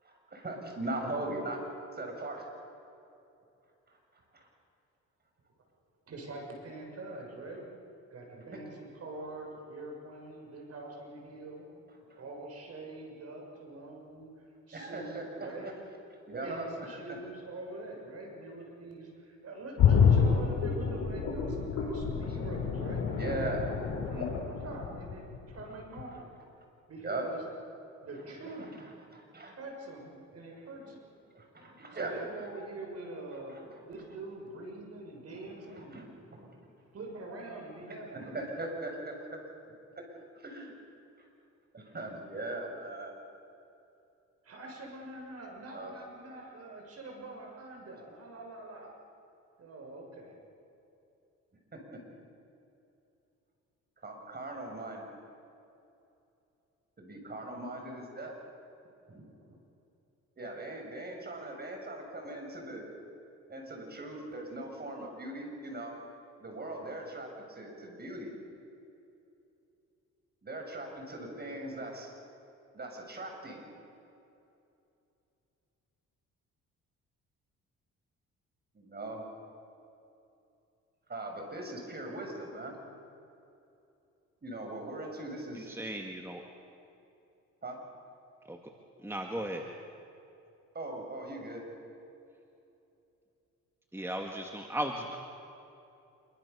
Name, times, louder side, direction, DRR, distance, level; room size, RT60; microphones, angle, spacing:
voice 1, 0.0-1.6 1.9-2.4 3.9-4.0 4.3-4.5 8.4-8.5 12.1-12.2 14.7-15.7 16.3-17.2 22.3-22.4 23.1-23.7 24.1-24.4 27.0-27.3 28.4-29.6 31.3-32.2 33.5-33.7 35.5-36.5 37.8-39.2 39.9-40.0 40.3-40.7 41.7-43.1 45.7-45.9 51.7-52.0 54.0-55.0 57.0-58.4 59.1-59.5 60.4-62.9 63.5-65.9 66.4-68.3 70.4-72.1 72.7-73.8 78.7-79.2 81.1-82.8 84.4-85.7 87.6-87.8 90.7-91.6, right 2 dB, 35° right, 2 dB, 6.9 m, -40 dB
voice 2, 6.1-7.6 8.1-11.7 12.2-14.3 14.7-15.7 16.4-23.0 24.0-24.2 24.6-26.3 26.9-27.4 28.0-28.7 29.5-31.1 31.9-33.5 33.8-36.0 36.9-38.3 44.4-48.9 49.6-50.3, right 2 dB, 55° right, 1 dB, 6.9 m, -44 dB
sound 1, 19.8-25.6 26.0-26.1, left 6 dB, 85° left, 7.3 m, -28 dB
voice 3, 85.7-86.4 88.5-88.6 89.0-89.7 93.9-95.2, right 1 dB, 10° right, 2 dB, 2.1 m, -36 dB
26.5 x 24.0 x 7.0 m, 2.8 s
cardioid pair, 90°, 30 cm